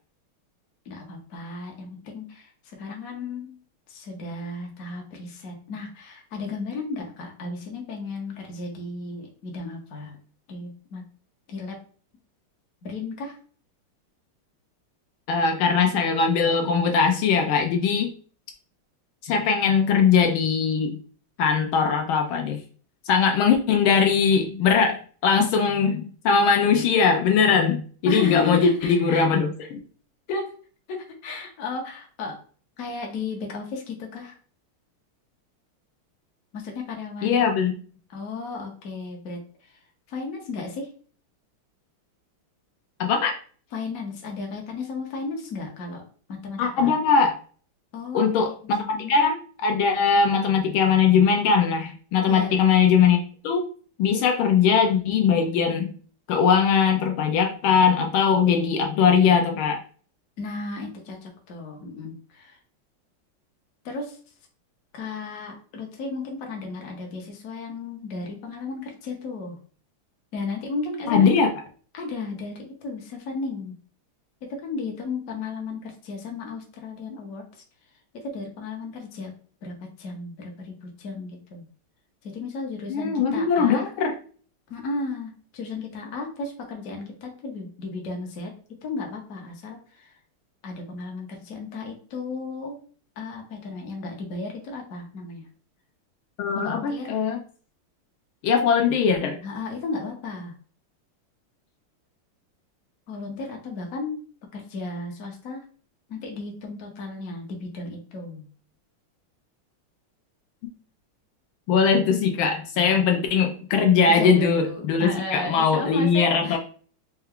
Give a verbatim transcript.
Nggak apa-apa, yang penting sekarang kan sudah tahap riset. Nah, ada gambaran nggak Kak? Abis ini pengen kerja di bidang apa? Di, ma- di lab BRIN kah? Eh, karena saya ngambil komputasi ya Kak, jadi saya pengen kerja di kantor atau apa deh. Sangat menghindari ber langsung sama manusia, beneran. Jadi nggak mau jadi guru apa dosen. Oh, eh, kayak di back office gitu kah? Maksudnya karyawan? Iya, bener. Oh, oke. Berat. Finance nggak sih? Apa Kak? Finance, ada kaitannya sama finance nggak kalau matematika? Ada Kak. Oh, Untuk matematika kan ada matematika manajemen kan. Nah, matematika iya. manajemen itu bisa kerja di bagian keuangan, perpajakan, atau jadi aktuaria tuh Kak. Nah, itu cocok tuh. Mm. Terus Kak Lutfi mungkin pernah dengar ada beasiswa yang dari pengalaman kerja tuh. Ya, nanti mungkin Kak Ada Zani ya Kak? ada dari itu, Chevening. Itu kan dihitung pengalaman kerja sama Australian Awards. Itu dari pengalaman kerja berapa jam, berapa ribu jam gitu. Jadi misal jurusan Hmm, kita baru A, denger. ah, jurusan kita A, terus pekerjaan kita tuh di, di bidang Z, itu nggak apa-apa asal ada pengalaman kerja entah itu eh, apa itu namanya yang nggak dibayar itu apa namanya Eh, apa? volunteer, Eh, ya volunteer. ah, itu nggak apa-apa volunteer atau bahkan pekerja swasta nanti dihitung totalnya di bidang itu. Boleh tuh sih Kak. Saya yang penting kerja Kerja aja dulu, dulu dulu, sih Kak. Ah, Mau sama saya linear atau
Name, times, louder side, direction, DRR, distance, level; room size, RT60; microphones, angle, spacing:
voice 1, 0.9-3.5 3.9-10.1 10.5-11.0 11.5-11.8 12.8-13.4 28.0-29.3 30.3-30.5 30.9-32.4 32.8-34.3 36.5-37.6 38.1-39.4 40.1-40.9 43.7-46.0 46.3-46.9 47.9-49.1 52.3-52.6 60.4-62.6 63.8-64.2 64.9-69.6 70.3-71.3 71.9-73.7 74.4-77.4 78.2-79.3 79.6-81.6 82.3-83.9 84.7-88.5 88.8-90.1 90.6-92.8 93.2-95.4 96.5-97.2 99.4-100.5 103.1-104.2 104.5-105.6 106.1-108.5 114.1-116.6, left 3 dB, 55° left, 2 dB, 1.0 m, -34 dB
voice 2, 15.3-18.1 19.2-21.0 21.4-22.6 23.0-29.8 37.2-37.7 43.0-43.4 46.6-47.4 48.1-53.2 53.4-53.7 54.0-55.9 56.3-59.8 71.1-71.5 82.9-84.2 96.4-97.4 98.4-99.4 111.7-116.6, left 6 dB, 75° left, 3 dB, 1.3 m, -20 dB
4.4 x 2.2 x 3.5 m, 0.43 s
omnidirectional pair, 2.4 m